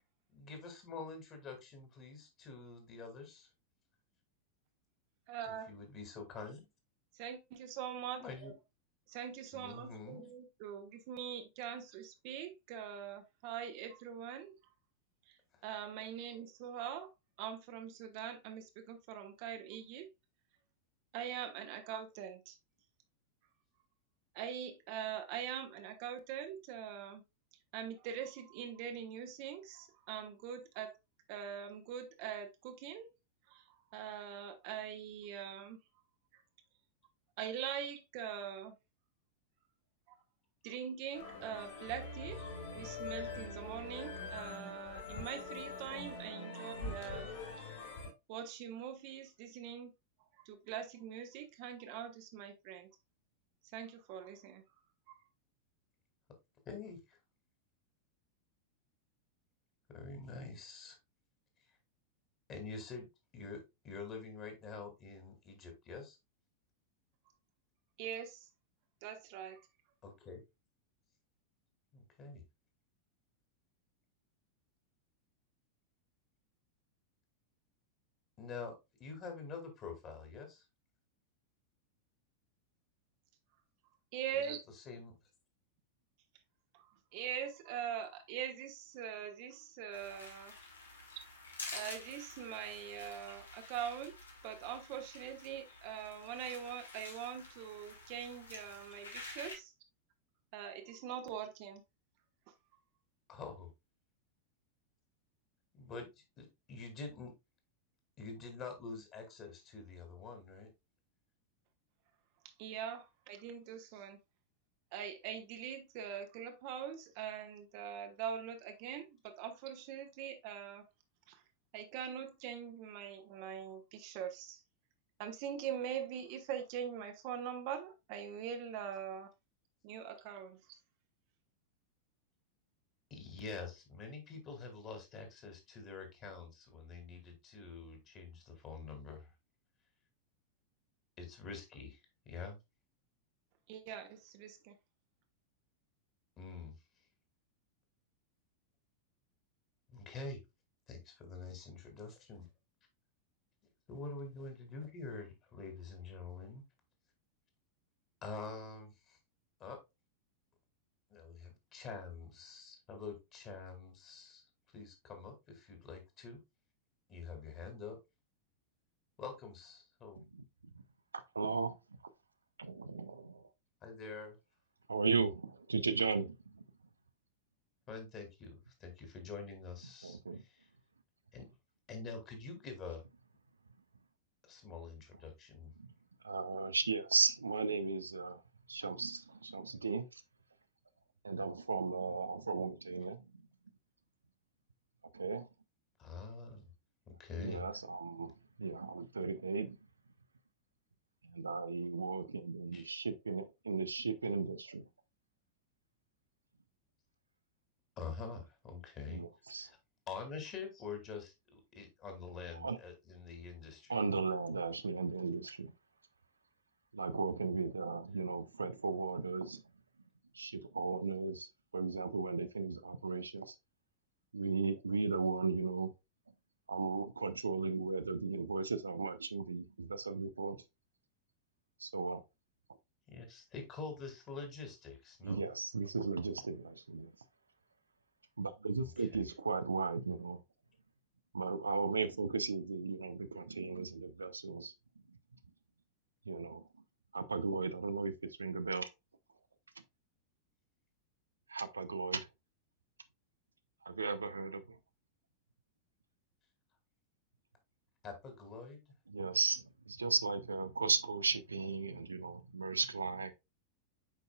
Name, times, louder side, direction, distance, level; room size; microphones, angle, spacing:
voice 1, 0.3-3.5 5.5-6.6 8.2-8.5 9.5-10.3 15.5-15.6 56.7-57.2 59.9-61.0 62.5-63.0 63.3-66.2 70.0-70.4 71.9-72.4 78.4-78.7 79.0-80.6 84.3-85.1 103.3-103.7 105.7-107.3 108.2-110.7 133.1-139.3 141.2-142.0 142.3-142.6 146.4-146.7 149.9-150.4 150.9-152.5 153.9-156.6 158.2-159.2 159.6-159.8 161.1-164.4 164.7-166.4 167.1-168.0 169.2-170.2 173.8-174.4 177.9-180.7 181.3-181.4 181.9-183.0 184.4-185.7 196.0-196.7 197.1-197.6 202.7-202.9 208.0-209.3 209.6-209.8 210.1-214.0 233.1-235.4 238.8-239.3 258.0-258.8, left 4 dB, 30° left, 2.4 m, -46 dB
voice 2, 5.3-5.7 7.1-8.5 9.1-14.6 15.3-15.4 15.6-17.1 17.4-20.1 21.1-22.6 24.3-27.2 27.7-30.9 31.3-33.1 33.5-33.7 33.9-35.8 37.4-38.7 40.1-40.2 40.6-42.5 42.7-47.3 47.6-47.7 48.3-49.9 50.4-52.9 53.7-54.6 55.1-55.2 68.0-68.5 69.0-69.6 84.1-84.6 86.7-90.5 91.7-94.2 94.4-99.7 100.5-101.8 112.6-114.2 114.9-120.8 121.3-121.4 121.7-124.6 125.2-129.3 129.8-130.6 143.7-144.7, right 9 dB, 45° right, 1.1 m, -43 dB
Warming up Tunning, 41.1-48.1, left 3 dB, 55° left, 4.2 m, -44 dB
sound 1, 89.9-99.6, left 3 dB, 70° left, 1.7 m, -50 dB
voice 3, 171.3-171.8 172.6-173.4 174.9-176.6 180.0-180.4 186.2-188.4 188.7-190.2 191.2-193.2 195.1-195.5 197.4-199.8 201.2-204.8 209.1-209.7 212.6-212.8 213.9-215.7 216.9-219.6 220.3-223.5 224.3-225.9 226.7-230.6 231.8-232.2 235.2-237.1 238.4-240.4 241.3-244.7 246.3-246.6 247.1-248.1 248.4-248.9 251.5-252.3 253.8-254.6 259.1-263.3, right 4 dB, 75° right, 0.5 m, -36 dB
8.3 x 5.3 x 2.3 m
figure-of-eight pair, 90°, 0 cm